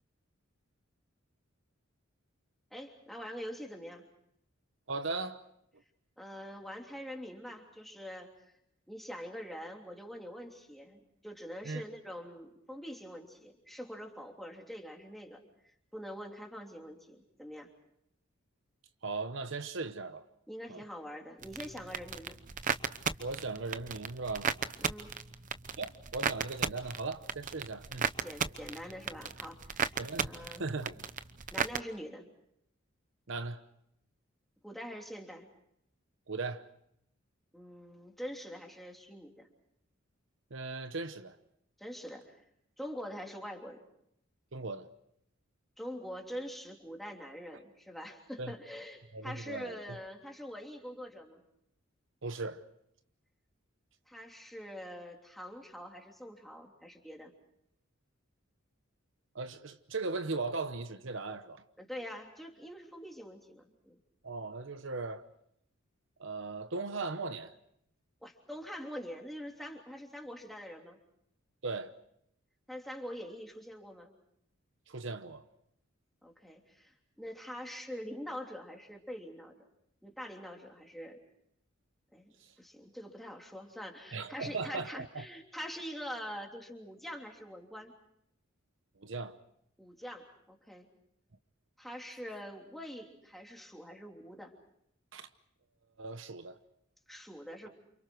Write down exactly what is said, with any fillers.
哎，来玩个游戏怎么样？好的，嗯、玩猜人名吧，就是你想一个人，我就问你问题，就只能是那嗯，种封闭性问题，是或者否，或者是这个还是那个，不能问开放性问题，怎么样？好，那先试一下吧。应该挺好玩的。你先想个人名吧。我想个人名是吧？嗯，我想一个简单的，好了，先试一下。嗯，简简单的是吧？好，简单嗯、的，男的还是女的？男的，古代还是现代？古代，嗯，真实的还是虚拟的？嗯、真实的，真实的，中国的还是外国的？中国的，中国真实古代男人是吧？真，他真实古代男的，是他是文艺工作者吗？不是，他是唐朝还是宋朝还是别的？呃，是是这个问题，我要告诉你准确答案是吧？嗯，对呀，就是因为是封闭性问题嘛。嗯，哦，那就是呃，东汉末年，哇，东汉末年，那就是三，他是三国时代的人吗？对，他在《三国演义》里出现过吗出现过，？OK，那他是领导者还是被领导者？就大领导者还是？哎，不行，这个不太好说，算了。他是他他他是一个就是武将还是文官？武将，武将，OK。他是魏还是蜀还是吴的？呃，蜀的，蜀的是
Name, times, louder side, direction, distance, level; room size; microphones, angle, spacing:
voice 1, 2.7-4.0 6.2-8.3 8.9-17.7 20.5-22.4 24.8-25.1 27.9-30.0 30.2-30.6 31.5-32.3 34.6-35.5 37.5-39.5 41.8-42.4 42.8-43.8 45.8-51.4 54.1-57.3 61.8-64.0 68.2-71.0 72.7-74.1 76.2-79.7 80.0-81.2 82.1-82.3 82.6-87.9 89.8-90.9 91.8-94.5 97.1-97.7, equal, ahead, 3.1 m, -44 dB
voice 2, 4.9-5.5 11.6-11.8 19.0-20.2 20.7-20.8 23.2-24.5 25.8-28.1 30.0-31.0 33.3-33.6 36.3-36.7 40.5-41.4 44.5-44.9 48.4-48.5 49.1-50.0 52.2-52.7 59.3-61.6 64.2-65.2 66.2-67.5 71.6-71.9 74.9-75.5 82.4-82.5 84.1-85.3 89.0-89.4 95.1-95.3 96.0-96.6, right 3 dB, 65° right, 1.0 m, -38 dB
endoftherecord kr, 21.4-31.8, right 6 dB, 40° right, 0.9 m, -36 dB
30.0 x 28.0 x 4.6 m
head